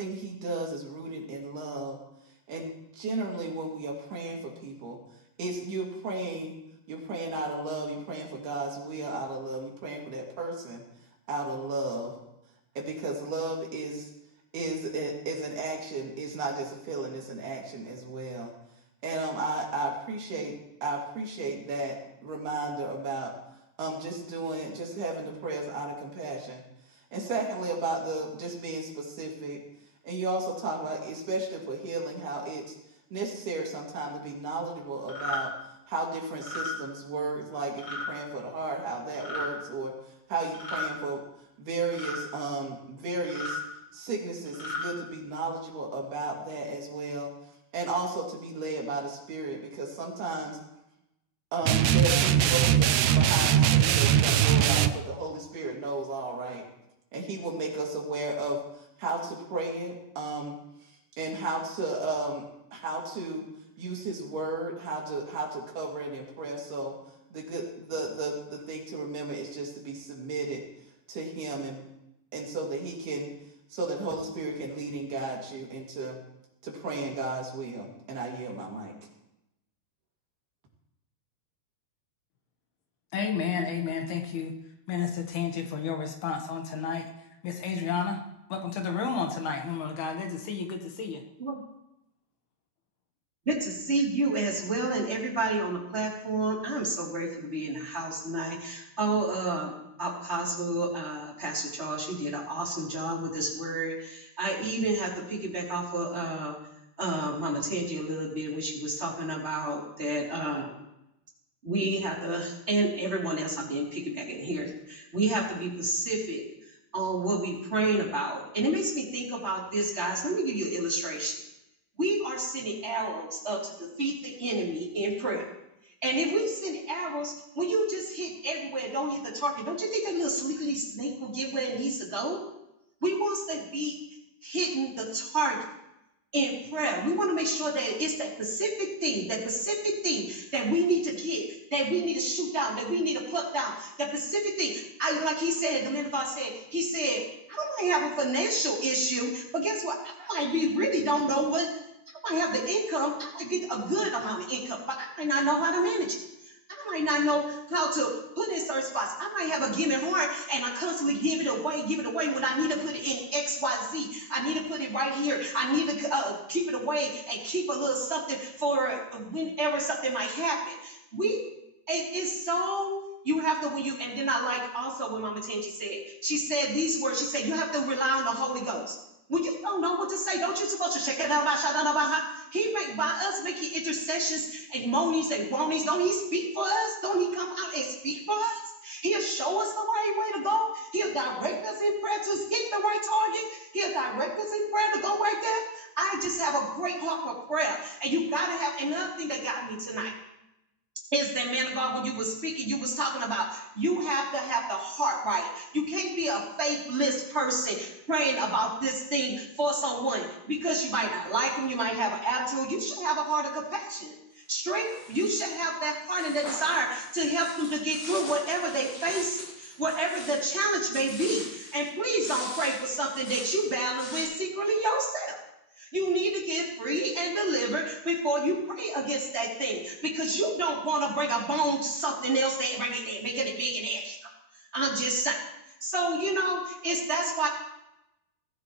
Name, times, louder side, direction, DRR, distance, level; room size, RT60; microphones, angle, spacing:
voice 1, 0.0-2.0 2.5-5.0 5.4-6.6 6.9-10.8 11.3-12.2 12.8-14.1 14.5-18.5 19.0-23.3 23.8-26.6 26.9-29.6 30.0-32.7 33.1-35.5 35.9-40.0 40.3-41.2 41.6-43.6 43.9-47.3 47.7-50.6 51.5-56.7 57.1-60.9 61.2-62.5 62.7-63.5 63.8-67.0 67.3-70.7 71.1-71.9 72.3-73.3 73.7-76.2 76.6-79.0, right 3 dB, 70° right, -2 dB, 4.4 m, -34 dB
sound 1, 35.1-35.4 36.4-36.7 37.8-38.1 39.1-39.5 40.5-40.9 41.9-42.2 43.2-43.6 44.5-44.9, left 2 dB, 30° left, 5.7 m, -33 dB
sound 2, 51.7-54.9, right 11 dB, 90° right, 2.8 m, -21 dB
voice 2, 83.1-84.5 84.9-87.1 87.4-88.2 88.5-91.2, left 6 dB, 75° left, 4 dB, 3.2 m, -31 dB
voice 3, 93.4-99.7 100.0-106.6 107.0-110.7 111.6-116.4 116.9-121.4 122.0-125.4 126.0-132.4 133.0-134.0 134.4-135.7 136.3-147.2 147.5-151.7 152.2-156.2 156.7-171.5 171.9-172.9 173.2-178.9 179.3-200.1 201.1-214.1 214.5-225.4 225.8-234.3 234.7-235.4 235.8-237.5, right 1 dB, 15° right, -4 dB, 2.9 m, -29 dB
sound 3, 214.8-215.6 216.1-221.9 222.2-224.2, left 1 dB, 50° left, 8.7 m, -42 dB
21.0 x 14.0 x 3.2 m, 0.85 s
omnidirectional pair, 4.7 m